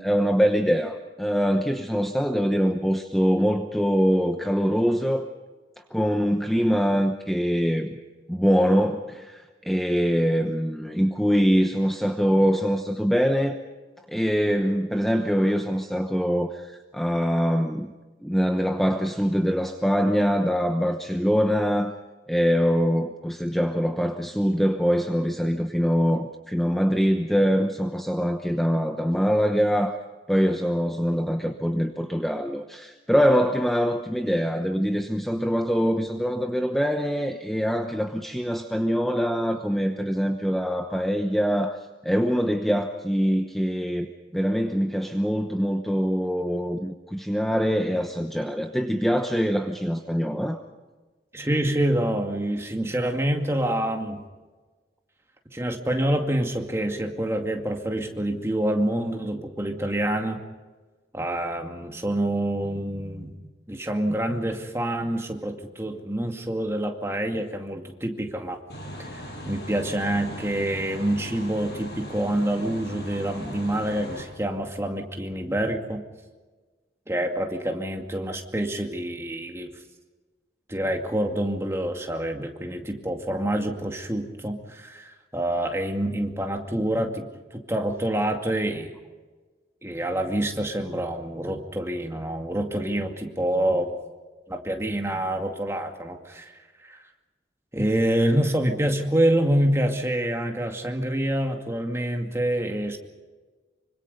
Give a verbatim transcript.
È una bella idea. Eh, anch'io ci sono stato, devo dire, è un posto molto caloroso, con un clima anche buono, e, mm, in cui sono stato, sono stato bene. E, per esempio, io sono stato ah, nella nella parte sud della Spagna, da Barcellona, e ho costeggiato la parte sud, poi sono risalito fino, fino a Madrid, sono passato anche da, da Malaga, poi io sono, sono andato anche al Por- nel Portogallo. Però è un'ottima è un'ottima idea, devo dire, se mi sono trovato, mi sono trovato davvero bene, e anche la cucina spagnola, come per esempio la paella, è uno dei piatti che veramente mi piace molto, molto cucinare e assaggiare. A te ti piace la cucina spagnola? Sì, sì, no, sinceramente la cucina spagnola penso che sia quella che preferisco di più al mondo dopo quella italiana. Ehm, sono un- diciamo un grande fan, soprattutto non solo della paella che è molto tipica, ma mi piace anche un cibo tipico andaluso della- di Malaga che si chiama flamechini iberico, che è praticamente una specie di, direi cordon bleu sarebbe, quindi tipo formaggio prosciutto eh, e in impanatura, tipo tutto arrotolato e, e alla vista sembra un rotolino, no? Un rotolino tipo una piadina arrotolata, no? E non so, mi piace quello, poi mi piace anche la sangria naturalmente, e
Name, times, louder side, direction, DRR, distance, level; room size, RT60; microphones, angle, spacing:
voice 1, 0.0-5.3 5.9-7.9 8.3-13.6 14.1-17.9 18.2-21.9 22.3-30.0 30.3-50.6, equal, ahead, 5 dB, 1.0 m, -24 dB
voice 2, 51.3-54.2 55.5-60.4 61.1-63.3 63.7-68.6 69.0-76.0 77.1-79.7 80.7-87.3 87.5-88.9 89.8-93.9 94.5-97.0 97.7-103.0, right 1 dB, 15° right, 3 dB, 2.3 m, -27 dB
sound 1, 68.7-74.2, equal, 65° left, 6.6 m, -38 dB
25.5 x 25.0 x 5.4 m, 1.3 s
head